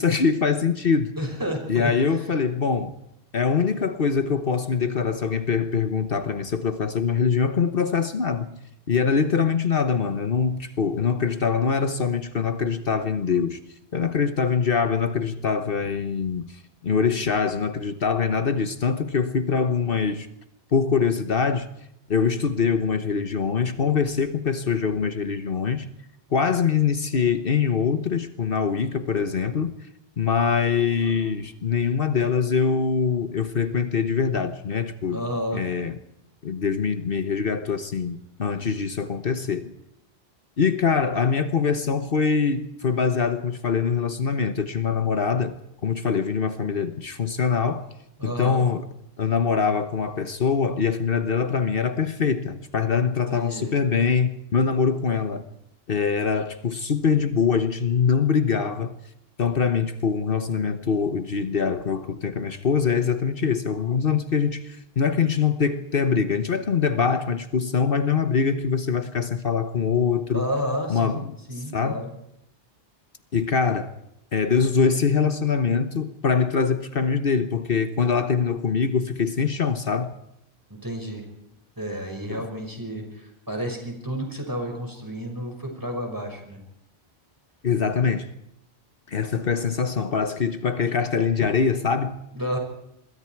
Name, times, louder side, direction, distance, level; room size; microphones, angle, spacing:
voice 1, 0.0-1.1 1.7-2.9 3.3-8.6 8.9-13.6 13.9-20.3 20.7-21.7 22.1-25.9 26.3-29.7 30.2-35.2 35.5-36.0 36.4-39.7 40.6-47.9 48.2-48.8 49.2-55.5 55.9-59.0 59.4-70.4 70.9-71.3 71.7-72.0 73.3-73.9 74.3-80.1 82.3-82.4 87.6-88.3 89.1-92.2, left 6 dB, 65° left, 1.3 m, -23 dB
voice 2, 1.2-2.2 35.1-35.6 48.2-48.7 53.3-53.7 70.3-71.2 71.5-72.1 80.7-81.2 81.8-86.6 92.3-92.6, equal, 20° right, 5.8 m, -31 dB
26.0 x 22.0 x 4.7 m
omnidirectional pair, 1.0 m